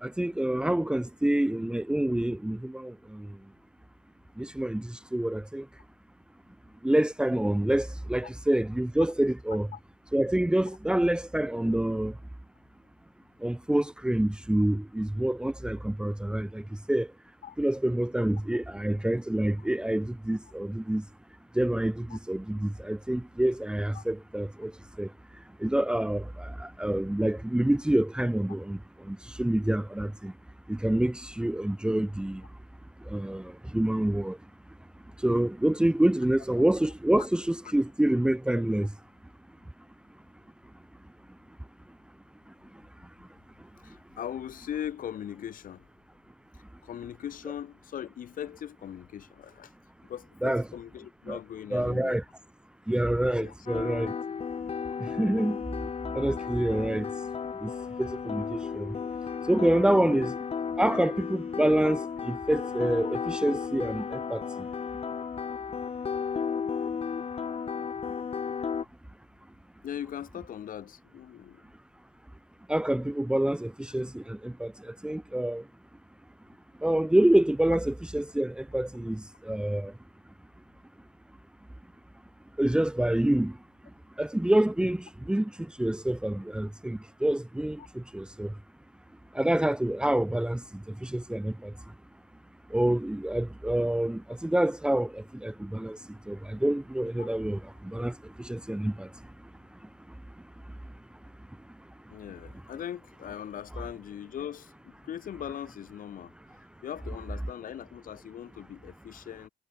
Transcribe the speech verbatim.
I think uh, how we can stay in my own way in human um, this human in digital world. I think less time on less like you said, you've just said it all. So I think just that less time on the on full screen should is what one thing I can prioritize. Like you said, do not spend more time with A I trying to like A I do this or do this, Gemini do this or do this. I think yes, I accept that what you said. It's not uh, uh um, like limiting your time on the on, on social media and other thing. It can make you enjoy the uh, human world. So go to go to the next one. What social, what social skills still remain timeless? I would say communication. Communication, sorry, effective communication rather. Because effective That's communication is not going you're anywhere. right. You're right. You're right. Honestly, you're right. It's better communication. So, okay, another one is how can people balance effect, uh, efficiency and empathy? Yeah, you can start on that. Mm, How can people balance efficiency and empathy? I think uh, uh, the only way to balance efficiency and empathy is uh, is just by you. I think just being being true to yourself. I, I think just being true to yourself, and that's how to how I balance it, efficiency and empathy. Or I, um, I think that's how I think I could balance it. Up. I don't know any other way I could balance efficiency and empathy. yeah, I think I understand you. Just creating balance is normal. You have to understand that in as much as you want to be efficient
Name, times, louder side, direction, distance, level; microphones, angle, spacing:
voice 1, 0.0-3.3 4.4-5.7 6.8-9.7 10.1-12.2 13.4-17.1 17.6-21.0 21.5-24.7 25.0-25.1 25.6-30.3 30.7-32.4 33.1-34.4 35.2-38.9 50.4-50.7 51.3-51.4 51.7-52.2 52.9-54.1 55.0-55.6 56.1-57.1 57.6-57.7 58.0-58.9 59.4-60.3 60.8-64.7 72.7-75.6 76.8-79.9 82.6-83.6 84.2-88.5 89.3-91.7 92.7-99.1, right 1 dB, 5° right, 1.9 m, -27 dB
voice 2, 43.8-45.8 46.8-49.7 50.1-52.2 53.3-53.5 60.1-60.2 64.0-64.1 69.8-71.6 87.8-87.9 97.2-97.3 102.1-106.3 106.8-109.5, left 10 dB, 55° left, 7.2 m, -40 dB
sound 1, 53.7-68.8, left 6 dB, 35° left, 5.7 m, -34 dB
cardioid pair, 110°, 17 cm